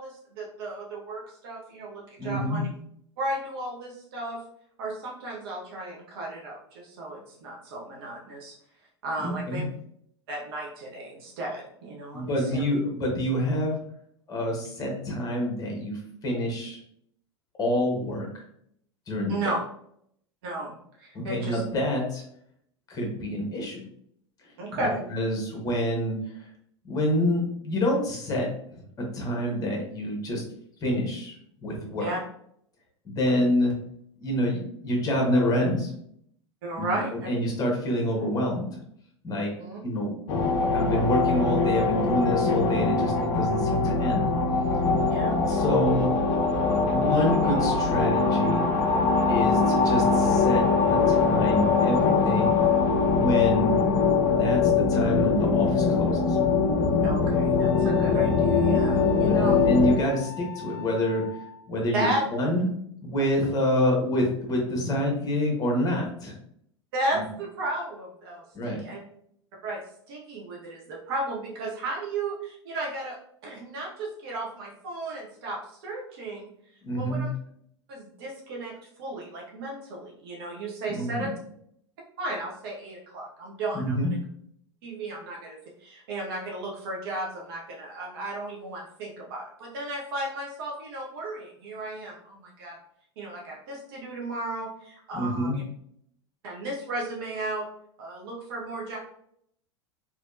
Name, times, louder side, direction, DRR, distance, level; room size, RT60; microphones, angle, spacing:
voice 1, 0.0-2.7 3.2-4.4 4.8-8.5 9.0-9.7 10.3-12.6 19.3-19.6 20.4-21.6 24.6-25.0 32.0-32.2 33.3-33.4 36.6-37.3 39.6-39.8 45.1-45.4 57.0-59.6 61.9-62.2 66.9-69.0 69.6-69.8 70.1-73.2 73.4-76.5 76.9-77.3 77.9-78.7 79.0-81.3 82.2-83.9 84.8-92.8 93.2-95.6 96.4-97.7 98.0-99.0, right 2 dB, 55° right, -2 dB, 0.9 m, -34 dB
voice 2, 2.2-2.6 9.2-9.6 12.1-13.8 14.3-16.8 17.6-18.4 19.1-19.4 21.1-22.2 22.9-23.8 24.8-26.5 26.8-30.4 30.8-31.4 31.6-32.1 33.0-33.7 34.2-35.9 36.8-38.7 39.2-39.5 39.8-40.2 40.4-44.3 45.5-46.1 46.8-48.7 49.3-52.6 53.1-53.8 54.3-56.4 59.2-61.3 61.7-62.6 63.0-66.4 67.1-67.2 68.5-68.8 76.8-77.2 80.9-81.3 83.7-84.1 95.1-95.6, equal, 25° left, 0 dB, 1.2 m, -27 dB
sound 1, 40.3-60.0, left 4 dB, 45° left, 0.6 m, -22 dB
Wind instrument woodwind instrument, 57.6-61.7, left 6 dB, 85° right, 0.8 m, -41 dB
3.3 x 2.8 x 2.6 m, 0.69 s
figure-of-eight pair, 85°, 15 cm